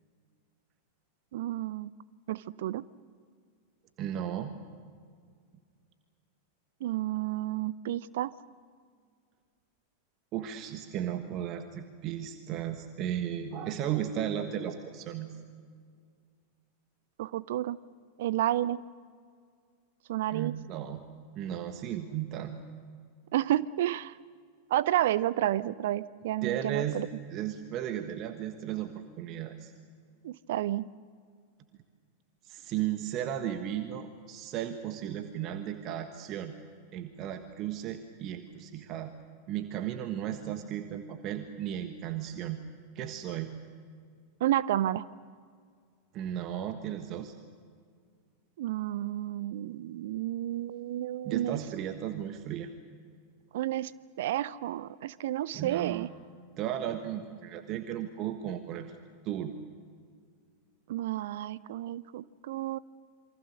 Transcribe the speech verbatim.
Mm, ¿el futuro? No, Mm, ¿pistas? uf, es que no puedo darte pistas. Eh, es algo que está delante de las personas. ¿Tu futuro? ¿El aire? ¿Su Mm, nariz? No, no, sigue intentando. Otra vez, otra vez, otra vez. Ya, ya me Tienes, perdí. después de que te lean, tienes tres oportunidades. Está bien. Sin ser adivino, sé el posible final de cada acción, en cada cruce y encrucijada. Mi camino no está escrito en papel ni en canción. ¿Qué soy? Una cámara. No, tienes dos. Mm, Ya un, estás es- fría, estás muy fría. un espejo. Es que no sé. No, te voy a dar la última oportunidad. Tiene que ver un poco como con el futuro. Ay, con el futuro.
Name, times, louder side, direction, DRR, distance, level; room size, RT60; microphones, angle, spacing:
voice 1, 1.3-1.9 2.3-2.8 6.8-8.3 17.2-17.8 18.2-18.8 20.1-20.5 23.3-24.2 24.7-27.1 30.2-30.9 44.4-45.0 48.6-51.6 53.5-53.9 54.2-56.1 60.9-62.8, right 13 dB, 55° right, 19 dB, 0.5 m, -31 dB
voice 2, 4.0-4.5 10.3-15.3 20.3-21.0 21.3-22.6 26.4-27.0 27.3-29.7 32.4-36.5 36.9-39.1 39.5-42.6 42.9-43.5 46.1-47.3 51.2-52.7 55.5-56.1 56.6-59.0 59.2-59.5, right 10 dB, 35° right, 8 dB, 1.4 m, -35 dB
28.0 x 24.0 x 6.6 m, 2.1 s
figure-of-eight pair, 90°, 0 cm